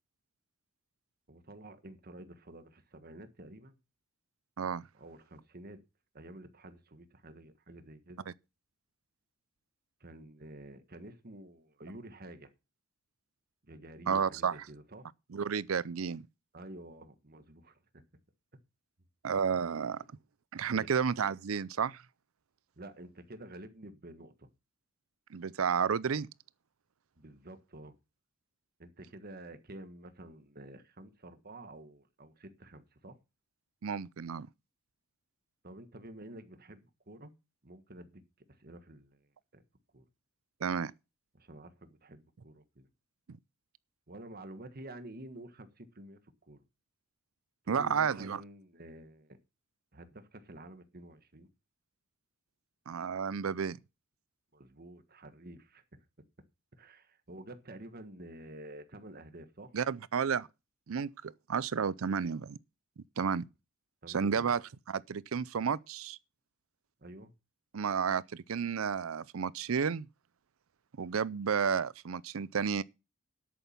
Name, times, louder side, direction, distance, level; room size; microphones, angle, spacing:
voice 1, 1.3-3.8 4.9-5.8 6.1-8.3 10.0-12.5 13.6-15.1 16.5-18.0 20.7-21.0 22.8-24.5 27.2-27.9 28.8-33.2 35.6-37.3 37.6-38.2 38.5-39.3 39.5-39.6 39.9-40.0 41.3-42.9 44.1-46.6 47.6-49.4 49.9-51.5 54.5-55.8 56.8-59.7 64.0-64.5 67.0-67.3, right 1 dB, 45° right, 1.5 m, -50 dB
voice 2, 4.6-4.9 14.1-14.6 15.3-16.3 19.2-20.0 20.5-22.0 25.3-26.3 33.8-34.5 40.6-40.9 43.3-43.4 47.7-48.4 52.9-53.8 59.7-60.5 60.9-62.6 63.2-63.4 64.1-64.6 64.9-66.2 67.7-70.1 71.0-72.8, right 6 dB, 75° right, 0.5 m, -31 dB
10.5 x 8.5 x 5.7 m
head